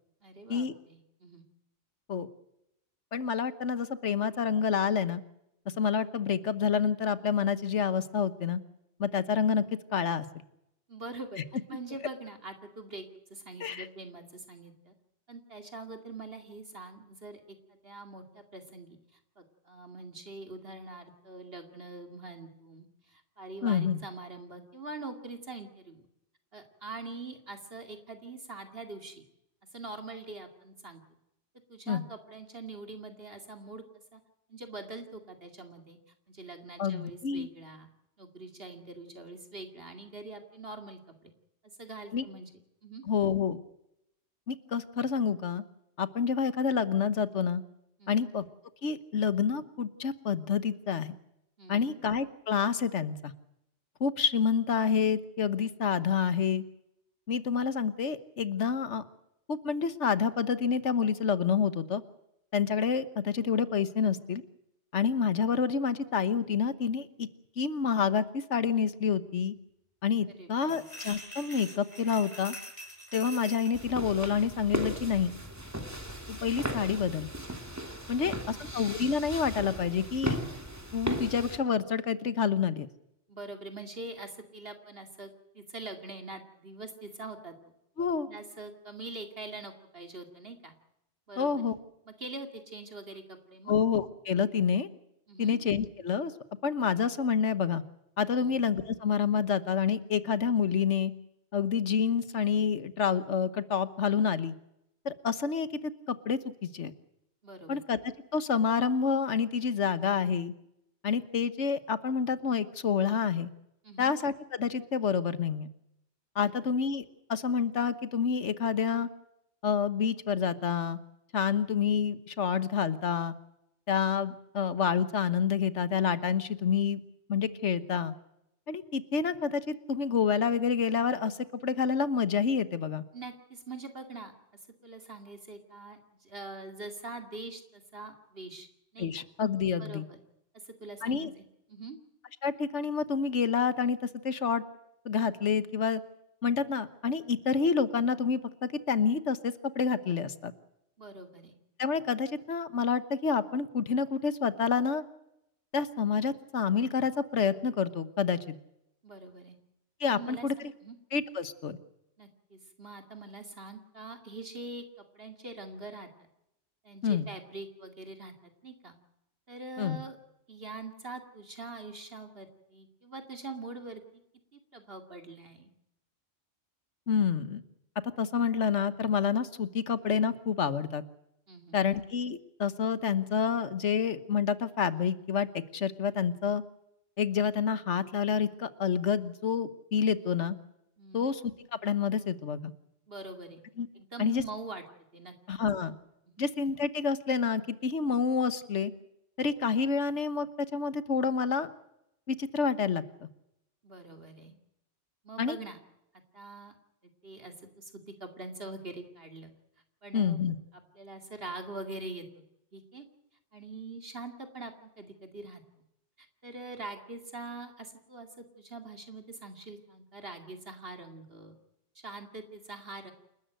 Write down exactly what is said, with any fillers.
अरे की बापरे! हं, हं. हो. पण मला वाटतं ना, जसं प्रेमाचा रंग लाल आहे ना, तसं मला वाटतं ब्रेकअप झाल्यानंतर आपल्या मनाची जी अवस्था होते ना, मग त्याचा रंग नक्कीच काळा असेल. बरोबर. म्हणजे बघ ना, आता तू ब्रेकअपचं सांगितलं, प्रेमाचं सांगितलं. पण त्याच्या अगोदर मला हे सांग, जर एखाद्या मोठ्या प्रसंगी बघ अ, म्हणजे उदाहरणार्थ लग्न म्हण तू, हं, पारिवारिक हं. समारंभ किंवा नोकरीचा इंटरव्ह्यू अ, आणि असं एखादी साध्या दिवशी, असं नॉर्मल डे आपण सांगतो. तर तुझ्या हं. कपड्यांच्या निवडीमध्ये असा मूड कसा म्हणजे बदलतो का त्याच्यामध्ये? म्हणजे लग्नाच्या वेळेस अगदी वेगळा, नोकरीच्या इंटरव्ह्यूच्या वेळेस वेगळा आणि घरी आपले नॉर्मल कपडे असं मी घालतं म्हणजे हं, हं. हो, हो. मी कस खरं सांगू का? आपण जेव्हा एखाद्या लग्नात जातो ना आणि बघतो, की लग्न कुठच्या पद्धतीचं आहे आणि काय क्लास आहे त्यांचा. खूप श्रीमंत आहेत, की अगदी साधं आहे. मी तुम्हाला सांगते एकदा अ, खूप म्हणजे साध्या पद्धतीने त्या मुलीचं लग्न होत होतं. त्यांच्याकडे कदाचित एवढे पैसे नसतील आणि माझ्याबरोबर जी माझी ताई होती ना, तिने इतकी महागातली साडी नेसली होती आणि अरे इतका बाप! जास्त मेकअप केला होता. तेव्हा माझ्या आईने तिला बोलावलं आणि सांगितलं, की "नाही, तू पहिली साडी बदल." म्हणजे असं नवरीला नाही वाटायला पाहिजे, की तू तिच्यापेक्षा वरचढ काहीतरी घालून आली आहेस. बरोबर आहे. म्हणजे असं तिला पण असं तिचं लग्न आहे ना, दिवस तिचा होता तो. हो. तिला असं कमी लेखायला नको पाहिजे होतं नाही का? हो, बरोबर हो. आहे. मग केले होते चेंज वगैरे कपडे मग? हो, हो. केलं तिने. हं, तिने हं. चेंज केलं. स पण माझं असं म्हणणं आहे बघा, आता तुम्ही लग्न समारंभात जातात आणि एखाद्या मुलीने अगदी जीन्स आणि ट्राउ अ, टॉप घालून आली, तर असं नाहीये की ते कपडे चुकीचे आहेत. पण बरोबर. कदाचित तो समारंभ आणि ती जी जागा आहे आणि ते जे आपण म्हणतात ना, एक सोहळा आहे, हं, त्यासाठी कदाचित ते बरोबर नाहीये. आता तुम्ही असं म्हणता, की तुम्ही एखाद्या अ, बीचवर जाता, छान तुम्ही शॉर्ट्स घालता, त्या अ, वाळूचा आनंद घेता, त्या लाटांशी तुम्ही म्हणजे खेळता आणि तिथे ना कदाचित तुम्ही गोव्याला वगैरे गेल्यावर असे कपडे घालायला मजाही येते बघा. नक्कीच. म्हणजे बघ ना, असं तुला सांगायचंय का ज अ, जसा देश तसा वेश, नाही का? देश. अगदी, अगदी. बरोबर. असं तुला आणि सांगायचंय. हं, हं. अशा ठिकाणी मग तुम्ही गेलात आणि तसं ते शॉर्ट्स घातलेत किंवा म्हणतात ना आणि इतरही लोकांना तुम्ही बघता, की त्यांनीही तसेच कपडे घातलेले असतात. बरोबर आहे. त्यामुळे कदाचित ना मला वाटतं, की आपण कुठे ना कुठे स्वतःला ना त्या समाजात सामील करायचा प्रयत्न करतो कदाचित, बरोबर आहे. की मग आपण मला सांग कुठेतरी हं, फिट बसतोय. नक्कीच. मग आता मला सांग का हे जे कपड्यांचे रंग राहतात, त्यांचे हं, फॅब्रिक वगैरे राहतात नाही का? तर हं. अ, यांचा तुझ्या आयुष्यावरती किंवा तुझ्या मूडवरती किती प्रभाव पडला आहे? हम्म. आता तसं म्हटलं ना, तर मला ना सुती कपडे ना खूप आवडतात. हं, हं. कारण की तसं त्यांचं जे म्हणतात ना फॅब्रिक किंवा टेक्स्चर किंवा त्यांचं एक जेव्हा त्यांना हात लावल्यावर इतका अलगद जो फील येतो ना, तो सुती कपड्यांमध्येच येतो बघा. बरोबर आहे. आणि एकदम आणि जे मऊ वाटतं ते नक्कीच. हां. हं, जे हं. सिंथेटिक असले ना, कितीही मऊ असले, तरी काही वेळाने मग त्याच्यामध्ये थोडं मला विचित्र वाटायला लागतं. बरोबर आहे. मग आणि बघ ना, आता ते असं तू सुती कपड्यांचं वगैरे काढलं. पण हं, अ, हं. आपल्याला असं राग वगैरे येतो, ठीक आहे. आणि शांत पण आपण कधी-कधी राहतो. तर अ, रागेचा असं तू असं तुझ्या भाषेमध्ये सांगशील का, का रागेचा हा रंग, शांततेचा हा रंग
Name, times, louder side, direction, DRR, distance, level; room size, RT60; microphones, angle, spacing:
voice 1, 0.2-1.4 10.9-11.4 11.7-14.9 15.3-19.0 19.4-26.1 26.5-29.2 29.7-31.0 31.7-33.8 34.1-34.2 34.5-36.0 36.3-37.9 38.2-41.3 41.8-42.5 42.8-43.0 48.0-48.3 51.6-52.0 70.3-70.8 78.1-78.8 83.3-87.7 88.3-90.7 91.3-91.5 92.1-93.8 95.3-95.6 98.4-98.6 107.4-107.8 113.8-114.2 116.4-116.5 133.1-134.3 134.8-138.7 138.9-139.2 139.8-140.2 140.6-142.0 151.0-151.5 159.0-159.6 160.1-161.0 162.2-164.8 165.1-166.3 166.8-168.3 168.6-169.0 169.5-170.2 170.5-174.0 174.5-175.7 181.5-181.9 191.0-191.3 193.1-193.6 193.9-194.8 195.1-195.3 195.8-196.0 196.4-196.5 203.8-204.6 205.2-205.8 206.3-206.8 207.2-209.5 210.0-210.4 210.7-212.4 212.7-213.1 213.5-215.8 216.2-221.6 221.9-223.1, right 3 dB, 55° right, 5 dB, 2.6 m, -44 dB
voice 2, 3.1-5.2 5.7-8.6 9.0-9.6 9.9-10.2 13.6-13.9 23.6-24.0 31.9-32.0 36.8-37.5 42.1-42.2 43.1-43.6 44.5-45.6 46.0-47.6 48.1-48.4 48.8-51.2 51.7-53.3 54.0-56.6 57.3-59.0 59.5-62.0 62.5-64.4 64.9-67.3 67.6-69.5 70.0-72.5 73.1-75.3 76.3-77.3 78.1-80.4 80.9-82.9 88.0-88.3 91.4-91.7 93.7-94.9 95.4-96.3 96.6-97.8 98.2-101.1 101.5-104.5 105.0-105.7 106.1-106.9 107.7-108.0 108.3-110.5 111.0-113.5 114.0-114.3 114.6-115.7 116.3-119.1 119.6-121.0 121.3-123.3 123.9-127.0 127.3-128.1 128.7-131.4 131.6-133.0 139.0-140.0 141.0-141.3 142.4-144.0 144.2-144.6 145.0-146.0 146.4-150.5 151.8-155.0 155.7-158.6 160.0-160.5 161.1-161.8 167.0-167.3 169.8-170.0 177.1-177.6 178.2-181.0 181.7-185.5 185.7-186.6 187.2-190.6 191.1-191.4 191.7-192.7 193.8-193.9 194.2-194.4 195.5-196.0 196.4-198.9 199.4-200.5 200.7-201.7 202.3-203.3 205.4-205.6 210.1-210.6, left 6 dB, 90° left, 14 dB, 1.5 m, -28 dB
sound 1, 70.6-73.9, equal, 25° left, 7.2 m, -44 dB
foley footsteps walking in room indoors, 73.7-81.6, equal, 15° right, 2.6 m, -37 dB
29.0 x 13.0 x 7.8 m, 0.83 s
omnidirectional pair, 1.2 m